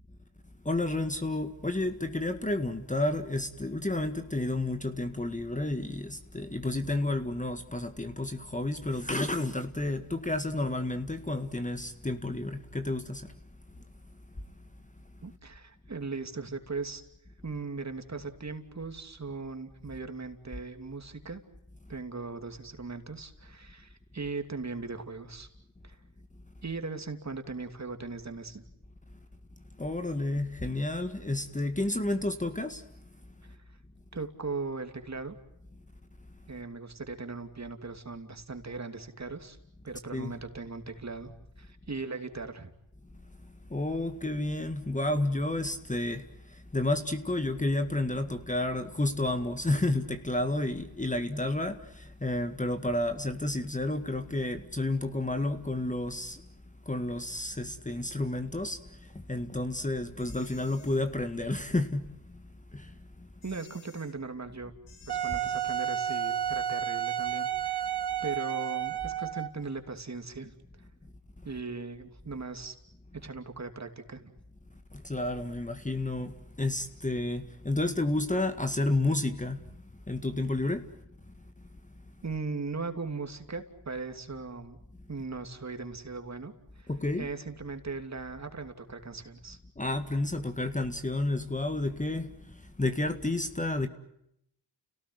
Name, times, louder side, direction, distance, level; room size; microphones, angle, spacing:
voice 1, 0.7-13.3 29.8-32.8 40.1-40.3 43.7-46.3 46.7-56.4 56.9-58.8 59.1-62.0 62.7-62.9 74.9-79.6 80.1-80.9 86.9-87.3 89.8-92.4 92.8-93.9, left 2 dB, 15° left, 1.8 m, -31 dB
voice 2, 15.2-17.0 17.4-21.4 21.9-25.5 25.8-26.0 26.6-28.6 33.5-33.6 34.1-35.4 36.5-39.6 39.8-42.7 63.4-64.7 65.1-70.9 71.4-72.7 73.2-74.3 82.2-84.8 85.1-86.9 87.2-89.6, right 4 dB, 35° right, 2.9 m, -39 dB
sound 1, 60.2-61.1 63.4-64.1 64.9-66.2, left 7 dB, 80° left, 3.3 m, -55 dB
Wind instrument woodwind instrument, 65.1-69.6, right 10 dB, 55° right, 1.8 m, -31 dB
30.0 x 18.0 x 9.7 m
cardioid pair, 60°, 46 cm